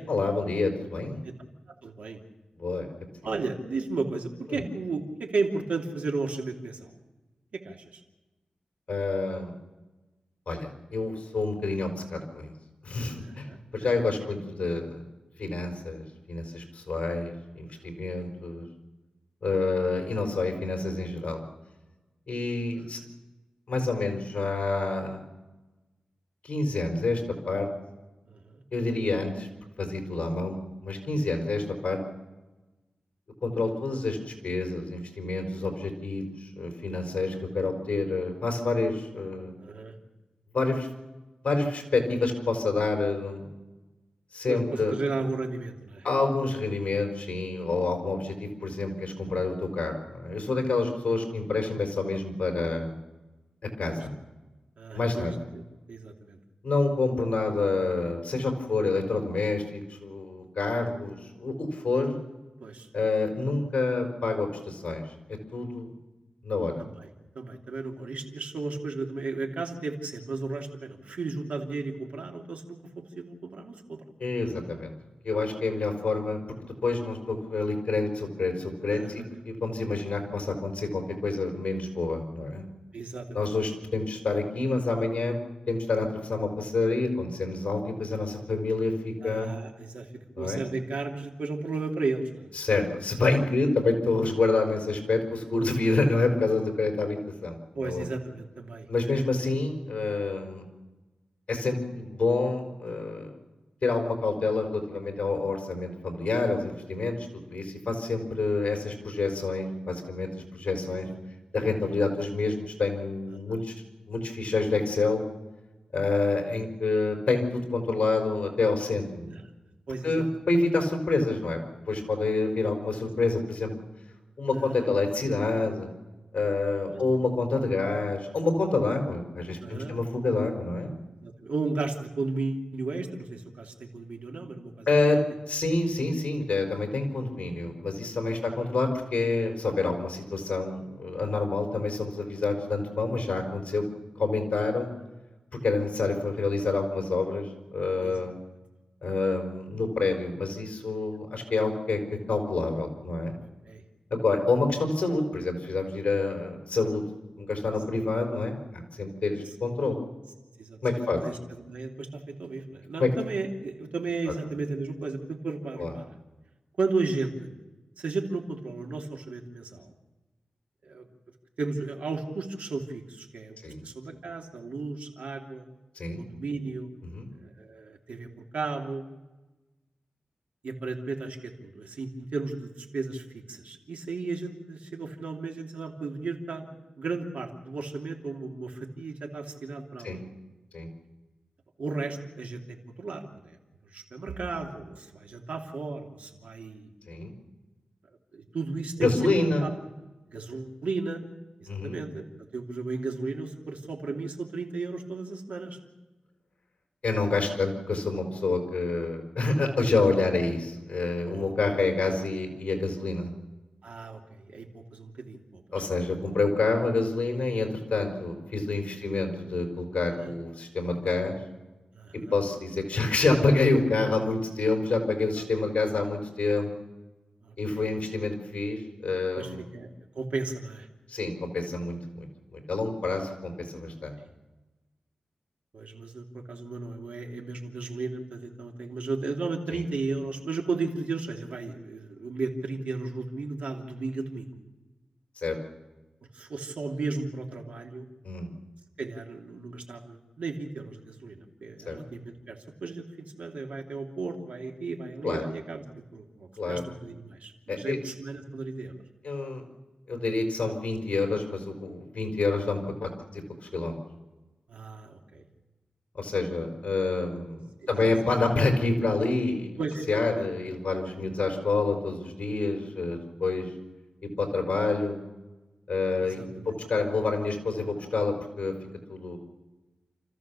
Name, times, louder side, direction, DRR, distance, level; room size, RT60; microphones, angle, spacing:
voice 1, 0.1-1.2 2.6-2.9 4.5-4.6 8.9-9.5 10.5-12.5 12.8-13.5 13.7-15.0 15.4-18.7 19.4-21.4 22.3-23.0 23.7-25.2 26.4-27.7 28.7-29.5 29.8-32.0 33.4-39.5 40.5-40.9 41.4-43.5 44.3-44.9 46.0-52.9 53.8-54.1 54.9-55.3 56.6-62.2 62.9-65.0 65.5-65.9 66.4-66.7 74.2-74.9 75.2-76.4 76.8-82.7 83.3-85.4 85.7-89.5 90.4-90.6 92.5-98.1 98.9-100.6 101.5-103.3 103.8-111.1 111.5-113.7 114.1-115.2 115.9-119.3 120.0-121.6 121.9-123.7 124.4-125.9 126.3-130.9 134.9-135.2 135.5-143.8 144.2-144.9 145.6-148.4 149.0-152.0 152.3-153.3 154.1-157.0 157.4-160.0 160.8-161.2 163.0-163.1 165.8-165.9 173.6-173.8 176.0-176.2 177.1-177.3 190.0-190.2 190.7-190.9 197.1-197.3 199.0-199.6 201.7-202.0 207.0-213.3 215.7-221.4 222.3-226.7 227.6-229.6 231.1-234.1 239.7-239.8 245.4-245.6 248.2-248.5 251.9-252.0 255.2-255.4 256.6-256.8 257.7-258.0 259.2-259.6 260.1-264.0 266.1-269.7 270.1-273.7 274.2-275.2 275.9-278.7 279.1-279.4, left 3 dB, 65° left, 4 dB, 4.4 m, -28 dB
voice 2, 1.8-2.2 3.2-6.9 7.5-8.0 13.2-14.1 18.2-18.3 28.2-28.6 39.6-39.9 44.5-46.1 53.9-54.1 54.8-55.6 55.9-56.4 62.6-62.9 66.8-67.1 67.3-74.0 78.9-79.3 82.9-83.5 89.2-92.5 97.7-99.2 110.9-111.1 113.5-113.6 116.4-116.6 119.3-119.4 119.9-120.3 124.5-124.9 126.8-127.0 129.6-130.0 131.2-135.2 138.4-138.7 148.0-148.2 153.4-153.8 160.6-166.1 166.8-167.5 168.0-169.9 170.8-171.1 171.6-173.6 173.8-175.7 176.2-176.9 177.4-179.0 180.6-190.2 191.8-193.6 193.9-196.9 198.3-199.1 199.4-199.7 200.3-201.2 201.6-202.2 202.5-205.8 211.3-211.6 213.8-215.9 219.0-219.1 220.2-220.3 221.9-222.3 227.4-227.9 229.3-229.9 230.1-230.9 233.8-234.3 235.7-244.5 246.3-248.1 249.0-253.1 253.4-258.9 264.7-265.4 267.8-267.9 269.8-270.0 270.3-270.5 271.2-271.3 276.2-276.8, right 3 dB, 85° right, 2 dB, 2.8 m, -35 dB
30.0 x 14.5 x 7.0 m, 1.1 s
wide cardioid pair, 95°, 2 cm